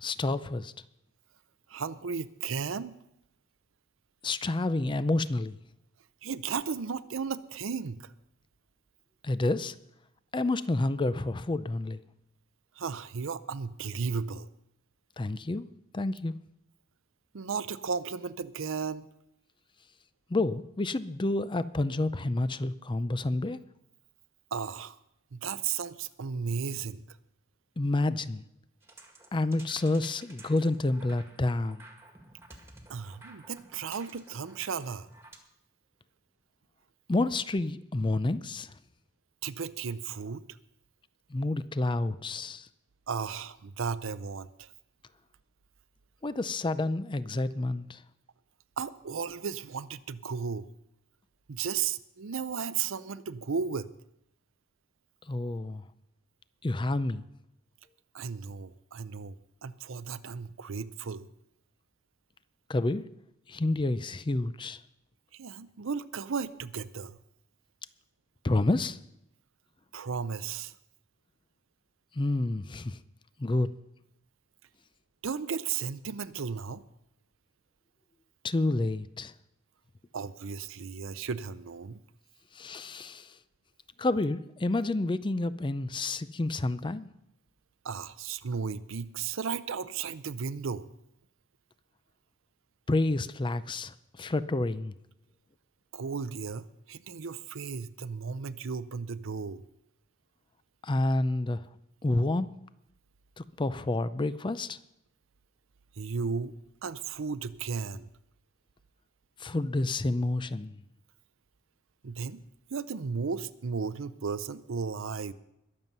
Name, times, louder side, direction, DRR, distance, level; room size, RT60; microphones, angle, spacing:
voice 1, 0.0-0.7 4.2-5.6 9.2-9.7 10.3-12.0 15.2-15.7 15.9-16.4 20.3-23.6 27.8-28.4 29.3-31.8 37.1-38.7 41.3-42.7 46.2-48.0 55.3-55.8 56.6-57.2 62.7-63.1 63.5-64.8 68.4-69.0 72.2-73.0 73.4-73.7 78.4-79.3 82.6-83.3 84.0-87.1 92.9-94.9 100.8-101.6 102.0-102.5 103.4-104.8 109.4-110.8, left 2 dB, 25° left, 15 dB, 0.5 m, -29 dB
voice 2, 1.7-3.0 6.2-8.1 12.8-14.5 17.3-19.1 24.5-25.0 25.3-27.0 32.9-35.1 39.4-40.4 43.1-44.7 48.8-50.7 51.5-53.9 58.1-59.4 59.6-61.3 65.3-67.2 69.9-70.7 75.2-76.8 80.1-82.0 87.8-90.9 95.9-99.6 106.0-106.5 106.8-108.1 112.0-112.4 112.7-115.3, right 5 dB, 75° right, 15 dB, 0.6 m, -35 dB
sound 1, 28.8-35.4, right 2 dB, 15° right, 1.7 m, -53 dB
21.5 x 7.5 x 5.5 m, 0.81 s
head